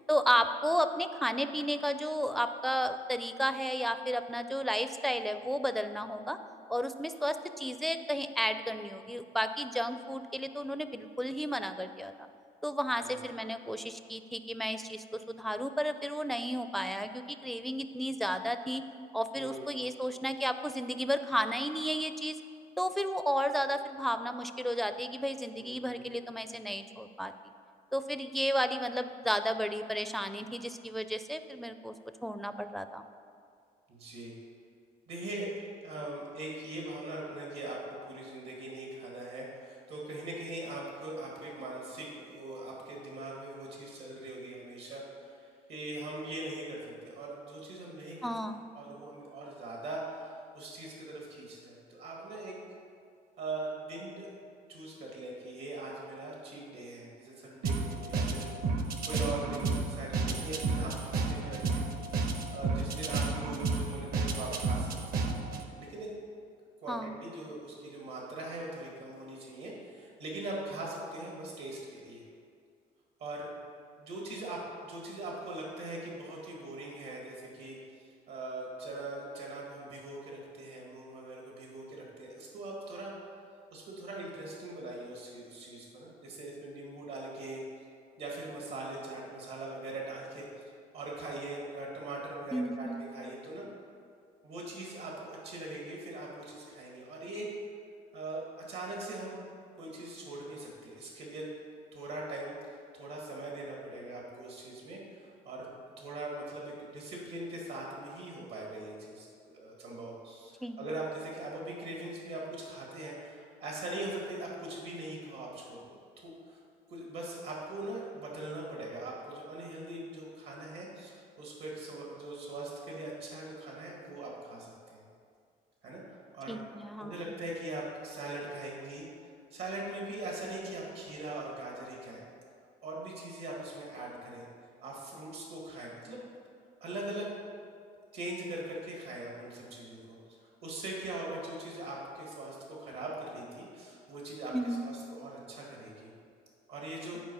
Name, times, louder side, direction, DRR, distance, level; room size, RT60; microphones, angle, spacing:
voice 1, 0.1-6.4 6.7-12.1 12.6-18.8 19.1-22.4 22.8-27.3 27.9-31.9 32.2-33.0 48.2-48.6 66.9-67.1 92.5-93.0 110.6-110.8 126.5-127.2 144.5-144.9, equal, ahead, 8 dB, 0.4 m, -33 dB
voice 2, 19.4-19.7 25.6-26.0 33.9-34.3 35.1-35.5 35.8-48.3 48.7-52.6 53.4-54.3 54.7-58.5 59.1-61.8 62.2-65.3 65.8-66.1 66.8-72.2 73.2-73.5 74.0-77.8 78.3-83.1 83.7-87.6 88.2-90.5 90.9-93.7 94.4-97.5 98.1-99.4 99.8-101.5 101.9-105.7 106.0-116.6 116.9-125.0 125.8-126.6 127.0-132.2 132.8-134.5 134.8-136.2 136.8-137.3 138.1-140.2 140.6-146.1 146.7-147.2, right 2 dB, 75° right, -2 dB, 1.9 m, -41 dB
sound 1, 57.6-65.6, right 3 dB, 60° right, 0.9 m, -32 dB
10.5 x 4.6 x 5.5 m, 2.3 s
cardioid pair, 110°, 17 cm